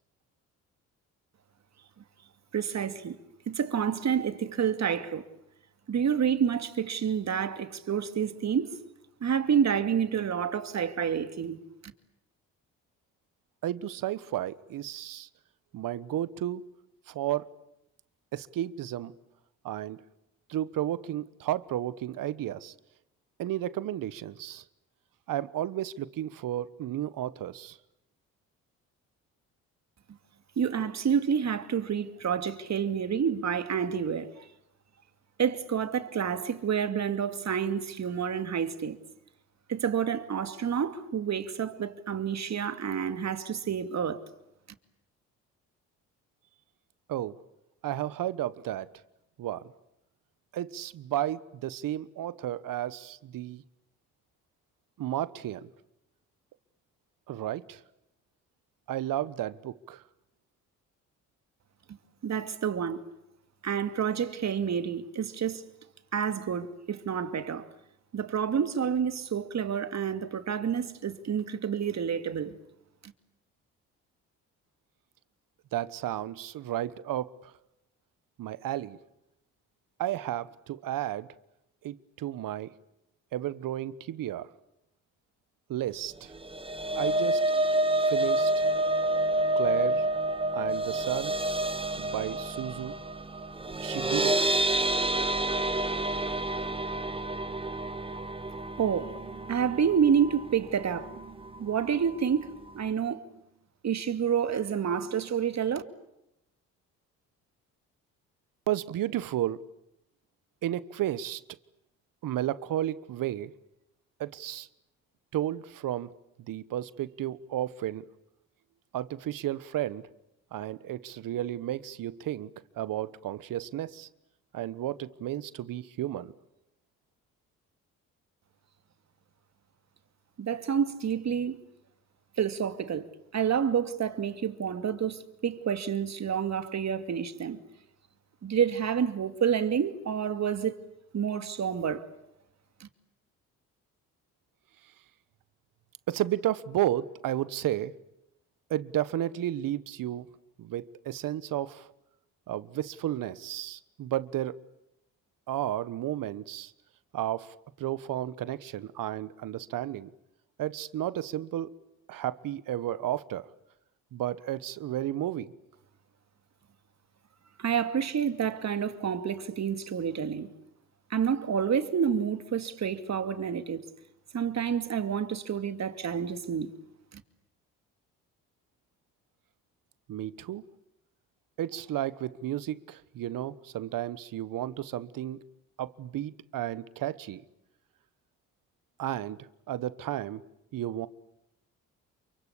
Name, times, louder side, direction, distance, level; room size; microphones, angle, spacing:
voice 1, 2.5-3.2 3.5-5.3 5.9-8.8 9.2-11.6 30.6-34.5 35.4-39.0 39.7-44.2 62.2-63.0 63.6-65.6 66.1-67.7 68.1-72.6 98.8-103.3 103.8-105.8 130.4-131.6 132.4-137.6 138.4-140.7 141.1-142.0 142.8-142.9 167.6-170.5 171.1-173.8 174.3-176.7 177.1-177.2, right 7 dB, 50° right, 2.5 m, -29 dB
voice 2, 13.6-15.3 15.7-16.6 17.1-17.5 18.3-19.1 19.6-20.0 20.5-22.7 23.4-24.6 25.3-27.8 47.1-47.4 47.8-48.9 49.4-49.7 50.5-53.6 55.0-55.7 57.3-57.8 58.9-60.0 75.7-77.5 78.4-79.0 80.0-81.3 81.8-82.7 83.3-84.5 85.7-86.3 86.9-87.4 88.0-88.6 89.6-90.1 90.5-91.3 92.0-92.9 93.8-94.4 108.7-109.6 110.6-111.4 112.2-113.5 114.2-114.7 115.3-116.1 116.5-118.0 118.9-120.1 120.5-122.5 122.8-124.1 124.5-126.3 146.1-147.9 148.7-150.3 150.6-151.9 152.5-154.6 155.5-156.7 157.1-160.1 160.6-161.7 162.1-163.5 164.1-165.5 180.1-180.6 181.6-185.4 185.8-187.4 189.0-190.4 190.7-191.1, right 13 dB, 70° right, 1.3 m, -32 dB
sound 1, 86.3-100.6 100.9-101.2 101.5-101.6, right 1 dB, 15° right, 1.9 m, -28 dB
28.5 x 24.5 x 8.5 m
supercardioid pair, 70°, 35 cm